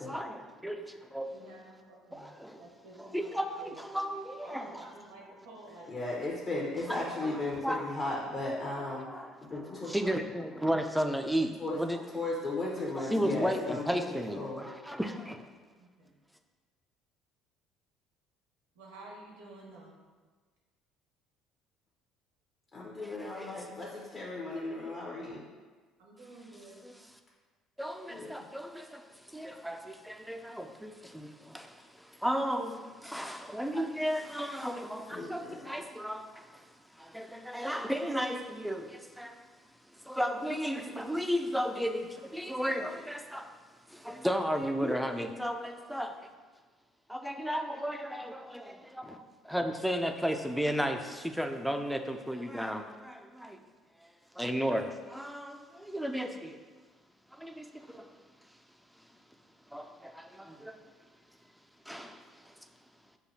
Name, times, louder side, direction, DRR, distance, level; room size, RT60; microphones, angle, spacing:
voice 1, 0.1-1.3 2.1-2.6 3.0-4.9 6.9-7.9 8.8-12.0 13.1-15.4 23.0-23.6 26.8-26.9 27.8-36.6 37.0-39.4 40.1-43.5 43.9-46.2 47.1-49.2 49.4-53.6 54.4-56.6 57.3-58.1 59.7-60.8 61.9-62.5, equal, ahead, 5 dB, 0.4 m, -34 dB
voice 2, 1.3-3.8 4.4-6.2 14.7-15.0 15.8-16.2 18.7-19.9 26.0-26.9, right 2 dB, 90° right, -2 dB, 1.0 m, -52 dB
voice 3, 5.9-9.0 9.5-9.9 11.6-11.8 12.1-14.7 22.7-25.4 28.1-28.4 35.1-35.7, left 2 dB, 45° left, -4 dB, 0.8 m, -36 dB
6.5 x 2.3 x 2.7 m, 1.4 s
hypercardioid pair, 70°, 0 cm